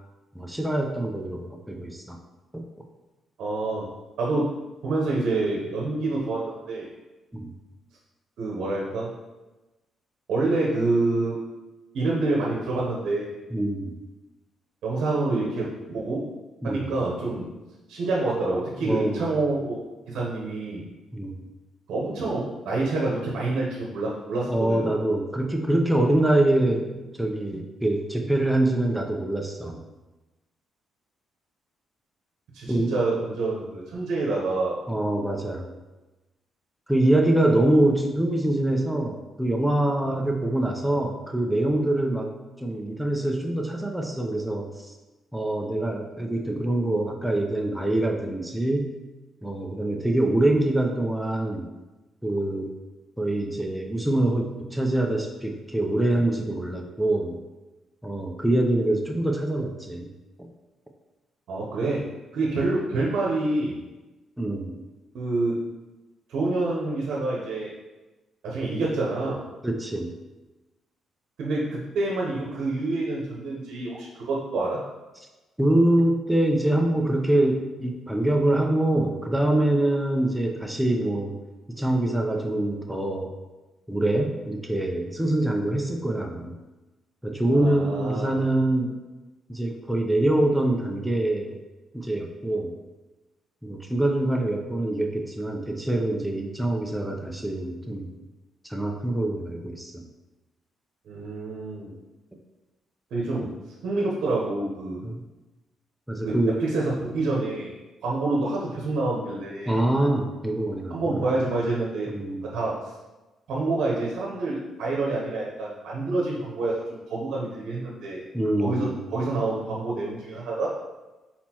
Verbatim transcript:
뭐 실화였던 걸로 알고 있어. 어, 나도 보면서 이제 연기도 좋았는데, 음. 그 뭐랄까? 원래 그 이름들이 많이 들어갔는데, 음. 영상으로 이렇게 보고 하니까 좀 신기한 것 같더라고. 특히 그 음. 이창호 기사님이 음. 엄청 나이 차이가 그렇게 많이 날 줄은 몰라, 몰랐었거든. 어, 나도 그렇게, 그렇게 어린 나이에 저기 그 집회를 한지는 나도 몰랐어. 그치, 진짜 완전 그 천재에다가. 어, 맞아. 그 이야기가 너무 흥미진진해서 그 영화를 보고 나서 그 내용들을 막 좀 인터넷에서 좀 더 찾아봤어. 그래서 어, 내가 알고 있던 그런 거 아까 얘기한 나이라든지 어, 그다음에 되게 오랜 기간 동안 그 거의 이제 우승을 독차지하다시피 그렇게 오래 한지도 몰랐고 어, 그 이야기에 대해서 좀 더 찾아봤지. 아, 그래? 그게 결, 결말이 음, 그 조은현 기사가 이제 나중에 이겼잖아. 그렇지. 근데 그때만 이- 그 유행은 졌는지 혹시 그것도 알아? 그때 이제 한번 그렇게 이 반격을 하고 그 다음에는 이제 다시 뭐 이창호 기사가 좀 더 오래 이렇게 승승장구했을 거야. 그러니까 조은현 아, 기사는 이제 거의 내려오던 단계 이제였고 뭐 중간중간에 몇 번은 이겼겠지만 대체로 이제 이창호 기사가 다시 좀 장악한 걸로 알고 있어. 음, 되게 좀 흥미롭더라고. 그, 그래서 그 그, 넷플릭스에서 보기 전에 광고로도 하도 계속 나오는데 아, 이거 많이 한번 나왔구나. 봐야지 봐야지 했는데 음, 그러니까 다 광고가 이제 사람들 바이럴이 아니라 약간 만들어진 광고여서 좀 거부감이 들긴 했는데 음. 거기서 거기서 나온 광고 내용 중에 하나가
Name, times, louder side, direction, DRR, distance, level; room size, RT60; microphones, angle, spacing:
voice 1, 0.3-2.2 2.5-2.6 7.3-7.5 13.5-14.0 16.6-16.8 18.8-19.3 21.1-21.5 24.5-29.8 32.7-32.9 34.9-35.7 36.9-42.3 42.6-44.9 45.3-48.9 49.4-51.7 52.2-52.7 53.2-57.4 58.0-60.1 64.4-64.7 69.6-70.1 75.6-81.3 81.7-83.3 83.9-86.6 87.2-89.0 89.5-91.6 91.9-92.7 93.6-98.1 98.6-100.0 105.0-105.2 106.1-106.5 109.7-111.2 112.1-112.5 118.3-118.9, right 1 dB, 5° right, 2 dB, 0.6 m, -24 dB
voice 2, 3.4-3.9 4.2-4.5 4.8-6.9 8.4-9.1 10.3-11.4 11.9-13.3 14.8-16.2 16.6-17.5 17.9-19.8 20.1-20.8 21.9-24.9 32.5-34.8 61.5-62.0 62.3-63.8 65.1-65.6 66.3-67.7 68.4-69.4 71.4-74.8 87.5-88.4 101.1-102.0 103.1-103.5 103.8-105.0 106.2-107.7 108.0-109.8 110.9-112.1 112.4-112.9 113.5-118.2 118.6-120.7, right 2 dB, 75° right, -4 dB, 0.9 m, -27 dB
4.2 x 4.1 x 2.9 m, 1.1 s
cardioid pair, 90°, 0 cm